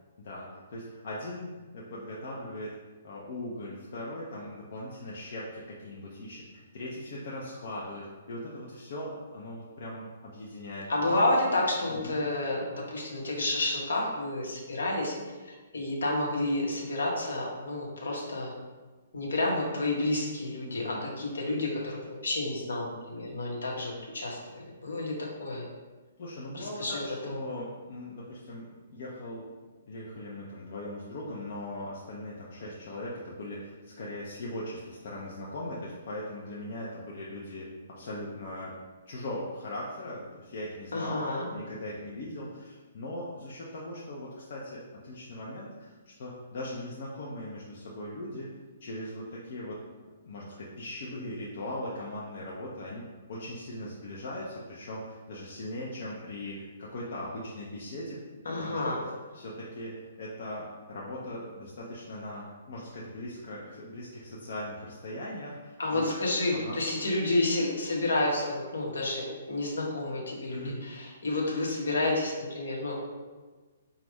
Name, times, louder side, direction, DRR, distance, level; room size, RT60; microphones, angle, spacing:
voice 1, 0.2-2.7 3.0-11.2 11.9-12.2 20.7-21.0 26.2-29.5 29.8-37.7 38.0-38.8 39.1-48.5 48.8-49.8 50.2-53.0 53.3-66.0 66.5-66.8 70.5-70.8, left 1 dB, 50° left, -5 dB, 0.7 m, -39 dB
voice 2, 10.9-15.1 15.4-18.5 19.1-25.6 26.5-27.0 40.9-41.5 58.4-59.0 65.8-73.0, left 2 dB, 70° left, -2 dB, 1.0 m, -30 dB
4.9 x 2.4 x 3.4 m, 1.3 s
figure-of-eight pair, 125°, 0 cm